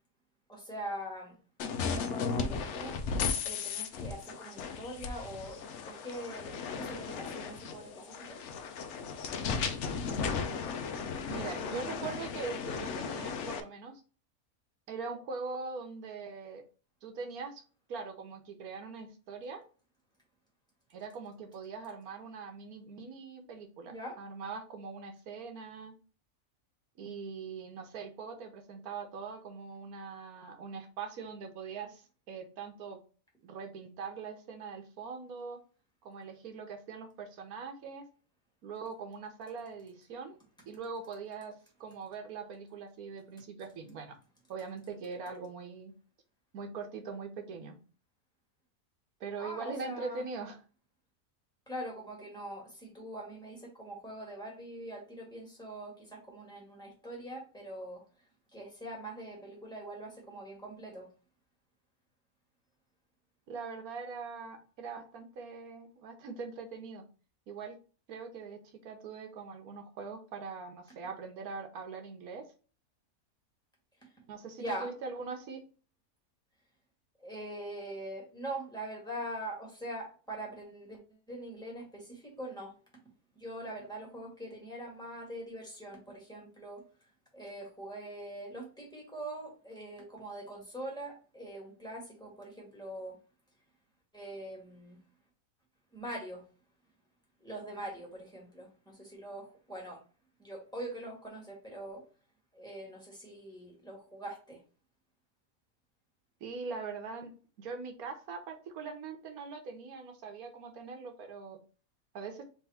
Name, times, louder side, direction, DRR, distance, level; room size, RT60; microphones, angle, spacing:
voice 1, 0.5-1.4 1.8-3.0 3.4-8.4 11.6-12.0 23.9-24.2 49.4-50.3 51.7-58.0 58.5-61.1 74.0-74.1 74.6-74.9 77.2-82.8 83.4-86.8 87.3-93.2 94.1-95.0 95.9-96.4 97.4-100.0 100.4-102.0 102.5-104.6, right 1 dB, 5° left, -2 dB, 1.7 m, -43 dB
sound 1, 1.6-13.6, left 5 dB, 65° left, 0.8 m, -36 dB
voice 2, 11.3-14.0 14.9-16.6 17.0-17.6 17.9-19.6 20.9-26.0 27.0-33.0 33.4-35.6 36.0-38.0 38.6-40.4 40.7-41.5 41.8-44.2 44.5-45.9 46.5-47.8 49.2-50.6 63.5-67.0 67.5-67.8 68.1-72.4 74.3-75.6 106.4-107.3 107.6-111.6 112.1-112.4, right 5 dB, 80° right, 4 dB, 1.4 m, -42 dB
3.6 x 3.2 x 4.1 m, 0.37 s
omnidirectional pair, 1.5 m